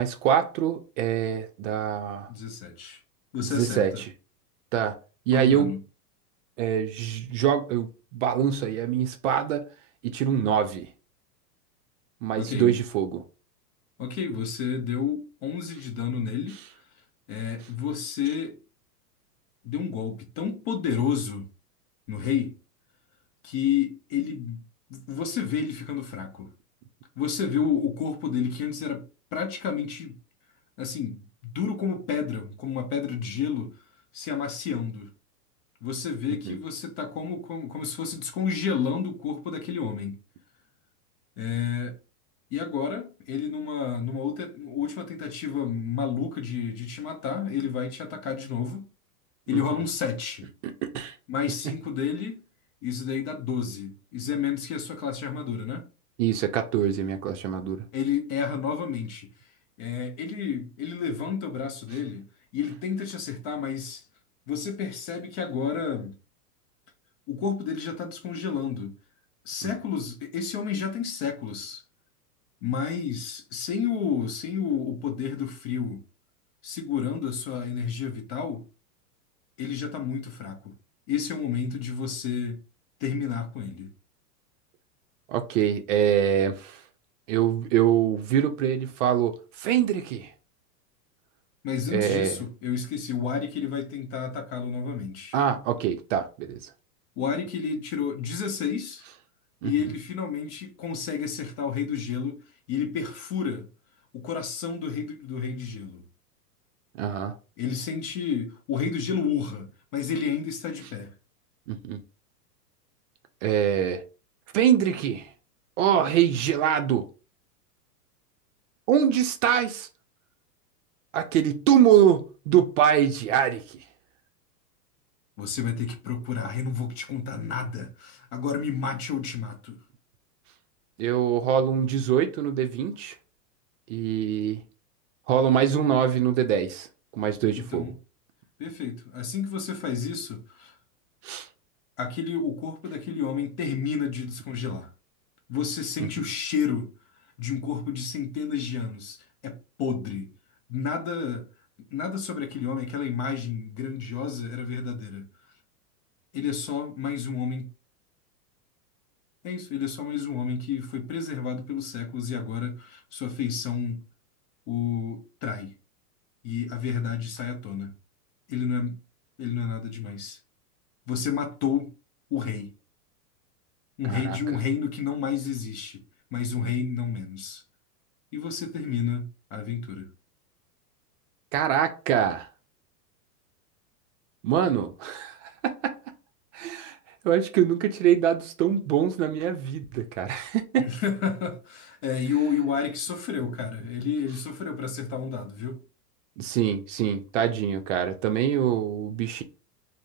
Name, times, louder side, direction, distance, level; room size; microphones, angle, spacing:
voice 1, 0.0-2.3 3.4-3.9 4.7-5.0 5.3-5.7 6.6-9.7 10.0-10.9 12.2-13.2 36.5-36.6 49.5-49.6 50.8-51.1 56.2-57.9 69.6-69.7 85.3-86.8 87.3-90.3 91.9-92.4 95.3-96.7 99.6-99.7 107.0-107.3 111.7-112.0 113.4-114.0 114.5-115.3 115.8-117.1 118.9-119.9 121.1-123.8 131.0-133.1 133.9-134.6 135.3-136.9 137.1-137.9 141.2-141.5 174.1-174.4 181.5-182.5 184.4-185.9 186.5-187.0 187.2-190.9 196.4-199.4, right 9 dB, 50° right, 0.5 m, -24 dB
voice 2, 2.3-3.0 3.3-4.0 5.3-5.8 12.4-12.7 14.0-16.6 17.3-18.6 19.6-21.5 22.1-22.6 23.4-24.6 24.9-26.5 27.2-29.1 29.3-30.2 30.8-33.8 34.1-35.1 35.8-40.2 41.4-42.0 42.5-48.9 49.5-50.5 51.3-52.4 52.8-55.9 57.9-59.3 59.8-62.2 62.5-64.0 64.5-66.1 67.3-68.9 69.4-71.8 72.6-76.0 76.6-78.7 79.6-80.7 81.1-82.6 83.0-83.9 91.6-95.4 97.2-99.0 99.6-102.4 102.7-103.7 104.1-106.0 107.6-111.1 125.4-129.8 137.5-138.0 138.6-140.7 142.0-144.9 145.5-146.9 147.4-149.2 149.4-150.3 150.7-151.5 151.9-155.3 156.3-157.7 159.4-164.0 164.7-165.7 166.4-167.9 168.5-169.0 169.4-170.4 171.1-171.9 172.3-172.7 174.0-176.0 176.3-177.6 178.3-180.1 190.8-195.8, left 7 dB, 35° left, 0.6 m, -30 dB
3.4 x 2.1 x 2.7 m
hypercardioid pair, 125°, 49 cm